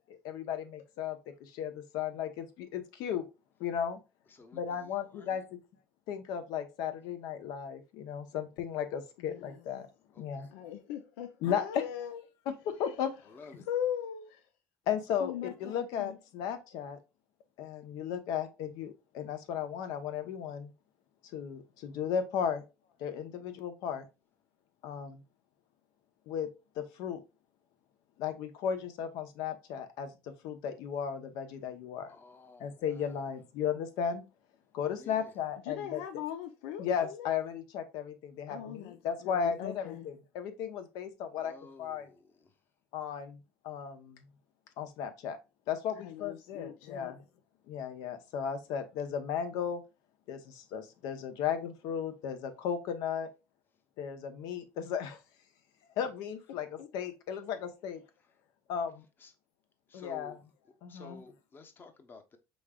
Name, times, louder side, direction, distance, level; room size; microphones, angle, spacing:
voice 1, 0.1-3.3 3.6-4.0 4.5-5.4 6.1-9.9 10.2-10.5 11.4-11.8 12.4-13.1 14.9-17.0 17.6-20.7 21.3-22.6 23.0-24.1 24.8-25.2 26.3-26.5 26.8-27.2 28.2-30.1 30.4-32.1 32.6-34.2 34.7-36.0 36.8-41.5 41.8-42.1 42.9-43.4 43.6-44.2 44.8-45.4 45.7-47.2 47.7-49.8 50.3-53.3 54.0-55.2 56.0-58.0 58.7-59.0 59.9-60.4 60.8-61.2, left 8 dB, 70° left, 0.9 m, -35 dB
voice 2, 9.2-9.6 10.5-12.2 13.2-13.3 13.7-14.4 15.2-16.2 35.7-37.3 38.5-40.1 45.9-47.1 56.5-56.9, left 9 dB, 90° left, 0.6 m, -40 dB
voice 3, 10.2-10.5 13.3-13.7 32.1-32.7 35.0-35.3 41.4-42.2 59.2-59.3 59.9-60.3 60.9-62.4, left 3 dB, 30° left, 0.9 m, -52 dB
5.2 x 3.8 x 2.3 m
supercardioid pair, 105°, 7 cm